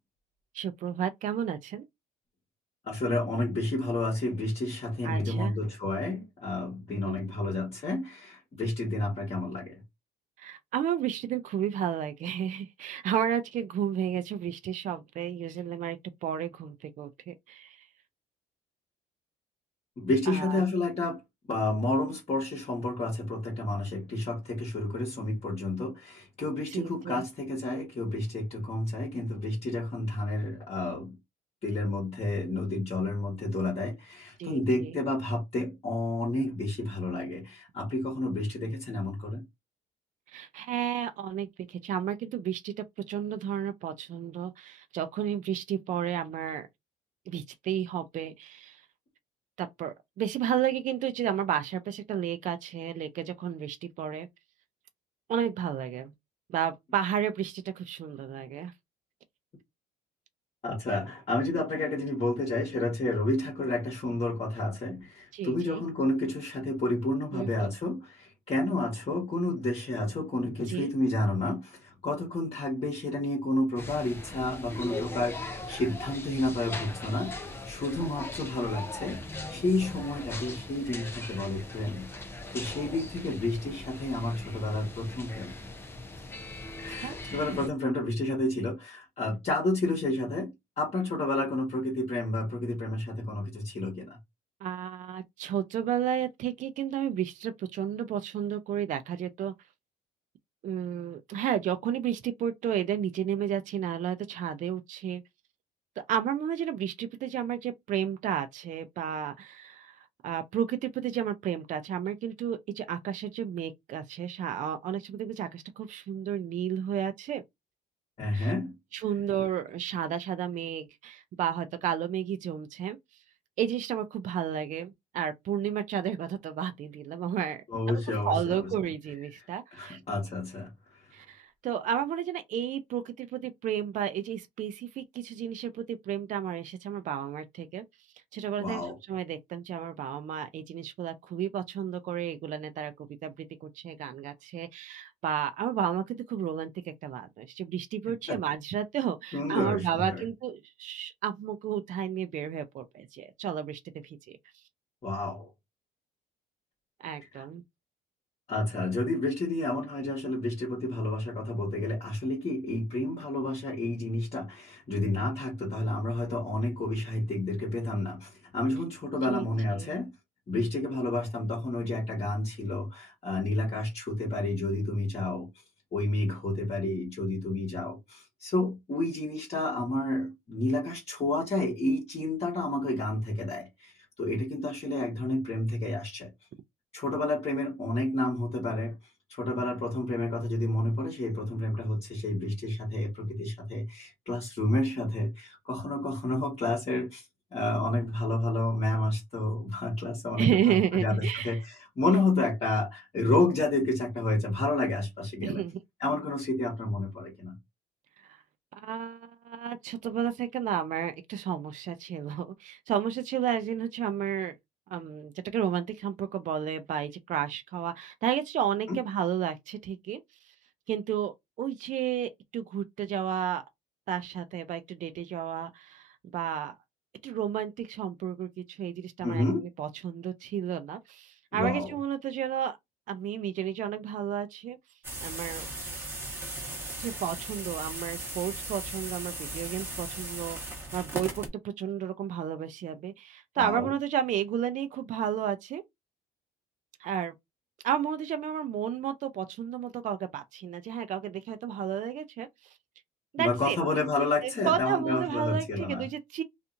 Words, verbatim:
সুপ্রভাত, কেমন আছেন? আসলে অনেক বেশি ভালো আছি। বৃষ্টির সাথে আচ্ছা। মৃদুমন্দ ছোঁয়ায় আ দিন অনেক ভালো যাচ্ছে। বৃষ্টির দিন আপনার কেমন লাগে? আমার বৃষ্টির দিন খুবই ভাল লাগে। আমার আজকে ঘুম ভেঙেছে বৃষ্টির শব্দে। ইউজুয়ালি আমার একটু পরে ঘুম থেকে উঠি। বৃষ্টির সাথে আ আসলে একটা আ মরম স্পর্শের সম্পর্ক আছে প্রত্যেকটা মানুষের। কৃষক থেকে শুরু করে শ্রমিক পর্যন্ত। কেউ বৃষ্টি জি, খুব জি। কাছ থেকে চায়, কেউ বৃষ্টি একটু কম চায়। কিন্তু বৃষ্টি যখন ধানের আ বিলের মধ্যে, নদীর জলের মধ্যে দোলা দেয়, জি, তখন জি। দেখতে বা ভাবতে অনেক বেশি ভালো লাগে। আপনি কখনো বৃষ্টি দেখেছেন এমন করে? হ্যাঁ, অনেক দেখেছি। আমার কিন্তু বৃষ্টিটা প্রচন্ড ধরনের পছন্দ। যখনই বৃষ্টি পড়ে আমার ভিজতেই হবে। তারপর বেশি ভাল লাগে কিন্তু ওইযে আমার বাসার পাশে একটা লেক আছে। লেকে যখন বৃষ্টি পড়ে অনেক ভাল লাগে। বা পাহাড়ের বৃষ্টিটা খুব সুন্দর লাগে। আচ্ছা, আমি যদি আপনাকে একটা জিনিস বলতে চাই সেটা হচ্ছে রবি ঠাকুরের একটা সুন্দর কথা আছে। জি, "তুমি জি। যখন কোনো কিছুর সাথে হুম, পরিপূর্ণভাবে হুম। আছো, কেন আছো, কোন উদ্দেশ্যে আছো, কোনো জি। কিছুই তুমি জানো না। কতক্ষণ থাকবে সেটা নিয়ে কোনো প্রকার ইচ্ছা বা কোনো প্রকার সিদ্ধান্তহীনতায় ভুগছো না। শুধুমাত্র ভালো লাগছে। সেই সময়টাকে, সেই জিনিসটাকে বলে প্রেম।" তো সেই দিক থেকে বৃষ্টির সাথেই আমার ছোটবেলার প্রথম প্রেম। ছোটবেলার প্রথম প্রেমটা বৃষ্টির সাথেই ছিল। আ চাঁদও ছিল সেই সাথে। আপনার ছোটবেলার কোনো প্রকৃতি প্রেম বা প্রকৃতি প্রেমের সাথে কোনো কিছু ছিল কিনা? আ ছোটবেলায় থেকে কিন্তু আমি বৃষ্টিটা প্রচন্ড পছন্দ করি। দেখা যেত উম হ্যাঁ, যখনই বৃষ্টি পড়তো এদের নিচে নেমে যাচ্ছি, না হলে হয়তো ছাদে উঠছি। তো আমার মনে হয় যেন বৃষ্টির প্রতি যে আমার যে প্রেমটা আছে বা আ প্রকৃতির প্রতি যে আমার প্রেমটা আছে, আমার কিন্তু এই যে আকাশের যে মেঘ আছে, সা অ অনেক সময় দেখবেন যে আকাশটা খুব সুন্দর নীল হয়ে আছে। হ্যাঁ, হ্যাঁ। সুন্দর সাদা, সাদা মেঘ বা হয়তো কালো মেঘই জমছে। এই জিনিসটা আমার খুব ভাল লাগে। আর পূর্ণিমার চাঁদের কথা তো বাদই দিলাম। আমার আমি খুব অবশ্যই, অবশ্যই, ফলো করি অবশ্যই। এই জিনিসটা। আচ্ছা, আচ্ছা। তো আমার মনে হয় যেন এই প্রকৃতির প্রতি প্রেম বা এই যে স্পেসিফিক কিছু জিনিসের প্রতি প্রেমটা আমার এসেছে আমার বাবা-মার থেকে। ছোটবেলা থেকে ওয়াও! সবসময় দেখতাম যে আমার বাবা-মা এই জিনিসগুলা খুবই পছন্দ করে। এগুলা নিয়ে তারা কবিতা আবৃত্তি করছে, গান গাচ্ছে। বা আমার বাবা-মা কিন্তু খুব রোমান্টিক একটা মানুষ। যে বৃষ্টি পড়ছে মাঝরাতেও সুন্দর, আমার বাবা সুন্দর। কিন্তু স আম্মুকে উঠায় নিয়ে বের হয়ে পড়বে যে, "চলো বৃষ্টিতে ভিজি।" ওয়াও! একদম। আচ্ছা, যদি বৃষ্টি নিয়ে এমন হয় যে আসলে বৃষ্টির প্রতি ভালোবাসার কথা বলতে গেলে আসলে কি এই প্রেম ভালোবাসা এই জিনিসটা যদি না থাকতো তাহলে আমরা হয়তো অনেক কবি সাহিত্যিকদেরকে পেতাম না। আমি যখন জি, ছোটবেলা মনে জি। আছে, বৃষ্টিকে ভালোবাসতাম তখন ওই যে একটা গান ছিল আ নীলাকাশ ছুঁতে পারি যদি তুমি চাও, ওই মেঘ হতে পারি যদি তুমি চাও। সো ওই জিনিসটা আমার নীলাকাশ ছোঁয়া যায় এই চিন্তাটা আমাকে ওই গান থেকে দেয়। তো এটা কিন্তু আসলে এক ধরনের প্রেম থেকেই আসছে। ছোটবেলার প্রেমের অনেক নাম হতে পারে। ছোটবেলার প্রথম প্রেমের কথা যদি মনে পড়ে, সেই প্রথম প্রেমটা হচ্ছে সেই বৃষ্টির সাথে, প্রকৃতির সাথে, ক্লাসরুমের সাথে। কখনো, কখনো ক্লাসের আ অনেক ভালো, ভালো ম্যাম আসতো বা ক্লাসে অনেকে থাকতো যাদের সাথে মনে হতো একটা রোগ জাতীয় কিছু একটা হয়েছে। ভালো লাগে আশপাশে গেলে। এমন কোন স্মৃতি আপনার মনে পড়ে কিনা? আ ছোটবেলা থেকে না আমার একটা সমস্যা ছিল। সমস্যা ছিল অ্যাজ ইন হচ্ছে আমার আম যেটাকে রোমান্টিক সম্পর্ক বলে বা এই যে ক্রাশ খাওয়া। দেখা গেছে যে হুম, অনেককে ভালো লাগছে ঠিকই। কিন্তু ওই যে একটু ঘুরতে যাওয়া তার সাথে বা একটু ডেটে যাওয়া বা একটু রোমান্টিক সম্পর্ক কিছু এই জিনিসটা হু, আমার হু। একদমই পছন্দ ছিল না। আমার ওয়াও! কাছে মনে হতো যেন আমি নিজে, নিজে অনেক ভালো আছি। আমার যে পছন্দ, আমার স্পোর্টস পছন্দ, আমার ভিডিও গেমস পছন্দ, আমার বই পড়তে প্রচন্ড রকম ভালোবাসি আমি। তো আমার ওয়াও! মনে হতো যে আমি এগুলা নিয়েই খুব ভালো আছি। আর আমার মনে হতো যে আমি আমার মন মতো, পছন্দ মতো কাউকে পাচ্ছি না। যে হ্যাঁ, কাউকে দেখে হয়তো ভালো লেগেছে। বা দ্যাটস কথা ইট। বলে ভালো লাগছে কথা তেমনটা বলতে আসলে ভালো হচ্ছিল লাগছে না। কিন্তু ওই যে তৃপ্তি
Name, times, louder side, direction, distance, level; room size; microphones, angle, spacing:
voice 1, 0.5-1.8 5.0-5.5 7.0-7.2 10.4-17.9 20.3-20.6 26.7-27.2 34.4-34.9 40.3-46.7 47.3-48.8 49.6-54.3 55.3-56.1 56.5-58.7 65.3-65.8 67.3-67.7 70.7-70.9 86.9-87.4 94.6-99.5 100.6-105.2 106.1-117.4 118.3-118.5 118.9-123.0 123.6-127.6 128.1-130.0 131.1-137.8 138.3-142.9 143.2-154.4 157.0-157.6 169.3-169.5 169.7-169.9 200.4-201.6 205.4-205.8 208.3-208.4 208.8-214.6 214.9-220.2 220.9-221.3 221.6-223.6 224.1-226.8 227.2-232.8 233.1-234.8 235.2-235.7 237.0-241.4 241.8-245.8 247.0-247.3 247.8-252.5 253.3-253.8 254.4-256.4, right 9 dB, 50° right, 0.4 m, -32 dB
voice 2, 2.9-9.8 20.0-21.2 21.5-31.2 31.6-39.4 60.6-82.1 82.5-85.5 86.8-94.2 118.2-118.7 127.7-128.7 129.7-130.7 138.6-139.0 148.3-148.4 149.3-150.2 155.0-155.5 157.3-157.4 158.5-170.1 170.5-175.5 175.9-186.3 186.9-188.9 189.3-197.3 197.5-205.6 206.0-207.5 218.9-219.0 229.2-229.6 231.5-231.9 243.6-243.9 253.4-256.0, left 2 dB, 40° left, 1.2 m, -30 dB
sound 1, 73.8-87.7, left 2 dB, 15° left, 0.5 m, -40 dB
sound 2, 235.0-241.5, right 2 dB, 15° right, 1.1 m, -37 dB
2.7 x 2.4 x 2.5 m
cardioid pair, 110°, 17 cm